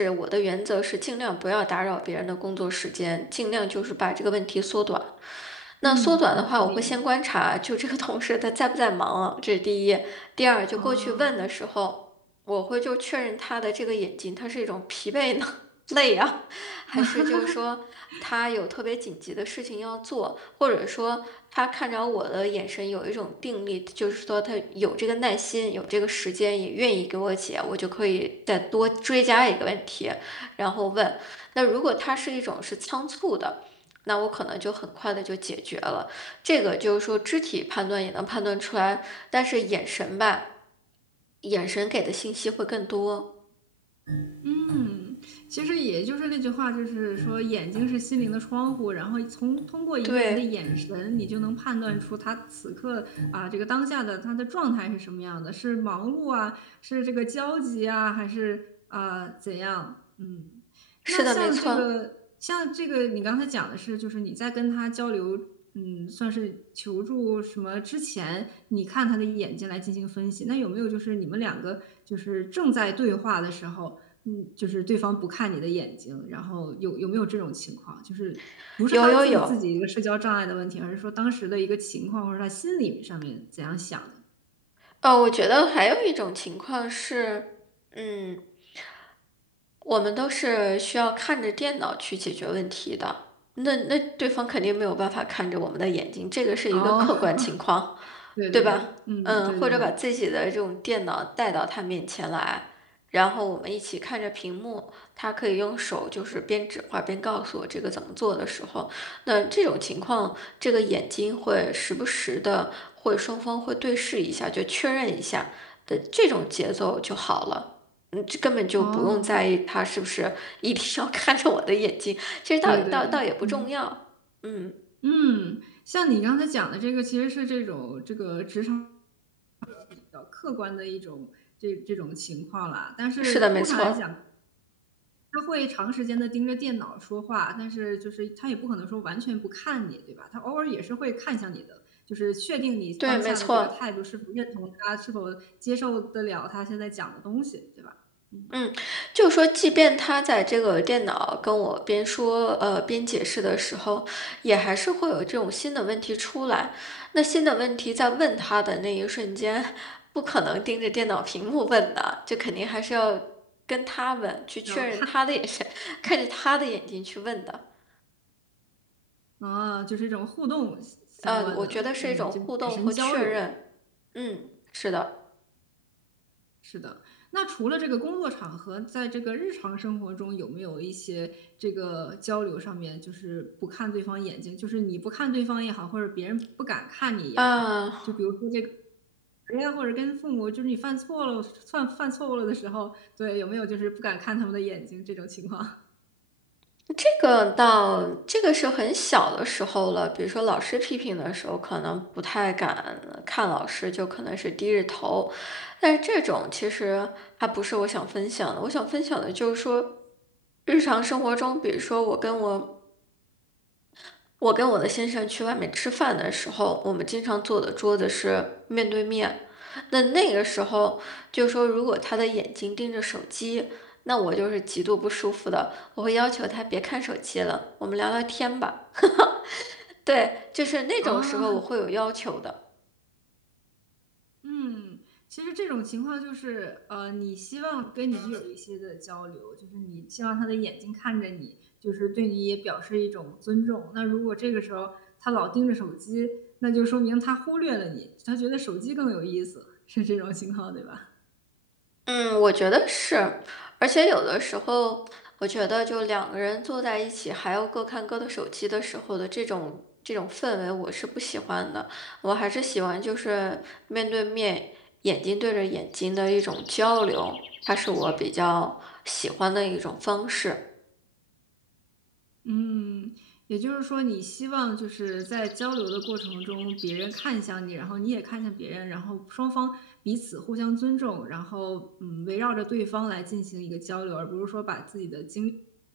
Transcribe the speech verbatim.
是我的原则是尽量不要打扰别人的工作时间，尽量就是把这个问题缩短。那缩嗯，短的话，我会先观察，就这个同事他在不在忙啊，这是第一。第二，就过去问哦，的时候，我会就确认他的这个眼睛，他是一种疲惫呢、累啊，还是就是说他有特别紧急的事情要做，或者说他看着我的眼神有一种定力，就是说他有这个耐心，有这个时间，也愿意给我解，我就可以再多追加一个问题，然后问。那如果他是一种是仓促的，那我可能就很快的就解决了。这个就是说肢体判断也能判断出来，但是眼神吧，眼神给的信息会更多。嗯，其实也就是那句话，就是说眼睛是心灵的窗户，然后从通过一个人的对，眼神，你就能判断出他此刻啊，这个当下的他的状态是什么样的，是忙碌啊，是这个焦急啊，还是啊怎样？嗯，是的，没那像这错。个像这个你刚才讲的是，就是你在跟他交流，嗯，算是求助什么之前，你看他的眼睛来进行分析。那有没有就是你们两个就是正在对话的时候，嗯，就是对方不看你的眼睛，然后有有没有这种情况？就是不是有他自己自有有，己一个社交障碍的问题，而是说当时的一个情况，或者他心理上面怎样想的？呃，我觉得还有一种情况是，嗯，我们都是需要看着电脑去解决问题的，那那对方肯定没有办法看着我们的眼睛，这个是一个哦，客观情况，对对吧？对对，嗯，嗯，或者把对对对，自己的这种电脑带到他面前来，然后我们一起看着屏幕，他可以用手就是边指划边告诉我这个怎么做的时候，那这种情况，这个眼睛会时不时的会双方会对视一下，就确认一下的这种节奏就好了。嗯，这根本就不用在哦，意他是不是一定要看着我的眼睛，其实倒对对，倒倒也不重嗯。要。嗯，嗯，像你刚才讲的这个，其实是这种这个职场比较客观的一种这这种情况啦。但是是的，没错。通常来讲，他会长时间的盯着电脑说话，但是就是他也不可能说完全不看你，对吧？他偶尔也是会看向你的，就是确定你对，当下的这个没错。态度是否认同他，是否接受得了他现在讲的东西，对吧？嗯。嗯，就是说即便他在这个电脑跟我边说，呃，边解释的时候，也还是会有这种新的问题出来。那新的问题在问他的那一瞬间，不可能盯着电脑屏幕问的，就肯定还是要跟他问，去确认然后看他的眼神，看着他的眼睛去问的。啊，就是这种互动相呃，我觉关的，嗯，得是一种就互动和眼神交流。确认。嗯，是的。是的，那除了这个工作场合，在这个日常生活中有没有一些这个交流上面，就是不看对方眼睛，就是你不看对方也好，或者别人不敢看你也好，就比啊。如说这个哎呀，或者跟父母就是你犯错了，犯犯错误了的时候，对，有没有就是不敢看他们的眼睛这种情况？这个倒这个是很小的时候了，比如说老师批评的时候，可能不太敢看老师，就可能是低着头。但是这种其实还不是我想分享的，我想分享的就是说，日常生活中，比如说我跟我我跟我的先生去外面吃饭的时候，我们经常坐的桌子是面对面。那那个时候，就是说，如果他的眼睛盯着手机，那我就是极度不舒服的。我会要求他别看手机了，我们聊聊天吧。对，就是那种时候我啊。会有要求的。嗯，其实这种情况就是，呃，你希望跟你有一些的交流，就是你希望他的眼睛看着你，就是对你也表示一种尊重。那如果这个时候他老盯着手机，那就说明他忽略了你，他觉得手机更有意思，是这种情况，对吧？嗯，我觉得是，而且有的时候，我觉得就两个人坐在一起，还要各看各的手机的时候的这种这种氛围，我是不喜欢的。我还是喜欢就是面对面，眼睛对着眼睛的一种交流，它是我比较喜欢的一种方式。嗯，也就是说，你希望就是在交流的过程中，别人看向你，然后你也看向别人，然后双方彼此互相尊重，然后嗯，围绕着对方来进行一个交流，而不是说把自己的经历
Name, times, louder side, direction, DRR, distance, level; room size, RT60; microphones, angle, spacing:
voice 1, 0.0-11.9 12.5-15.6 15.9-33.5 34.1-40.4 41.4-43.2 50.0-50.4 61.0-61.8 78.4-79.5 85.0-87.4 87.9-88.4 88.7-89.1 89.8-93.2 93.6-98.8 99.2-102.6 103.1-117.6 118.1-123.9 124.4-124.7 133.2-133.9 143.0-143.7 148.5-163.2 163.7-167.4 171.3-173.5 174.1-174.4 174.7-175.0 187.4-188.1 197.0-209.8 210.7-212.6 214.0-214.1 214.4-232.5 252.1-259.8 260.0-264.6 265.0-267.4 267.7-270.5, right 1 dB, 5° right, 6 dB, 0.8 m, -26 dB
voice 2, 5.8-7.0 10.8-11.5 16.9-17.6 18.1-18.4 44.4-58.6 58.9-62.1 62.4-65.4 65.7-73.9 74.3-78.4 78.8-84.2 96.7-97.5 98.4-99.9 118.8-119.4 122.6-123.7 125.0-128.9 129.7-131.3 131.6-134.1 135.3-141.8 142.1-147.9 148.3-148.5 164.7-165.1 169.4-170.9 171.2-173.4 176.6-187.7 188.0-188.7 189.5-195.8 231.0-231.6 234.4-235.0 235.3-241.5 241.8-244.9 245.2-246.3 246.6-251.1 272.4-285.5, right 8 dB, 45° right, 9 dB, 0.6 m, -29 dB
sound 1, 44.1-53.4, right 4 dB, 80° right, 3.3 m, -37 dB
sound 2, 265.9-268.2 274.8-277.4, left 9 dB, 25° left, 0.7 m, -42 dB
9.5 x 7.4 x 2.4 m, 0.66 s
hypercardioid pair, 130°, 0 cm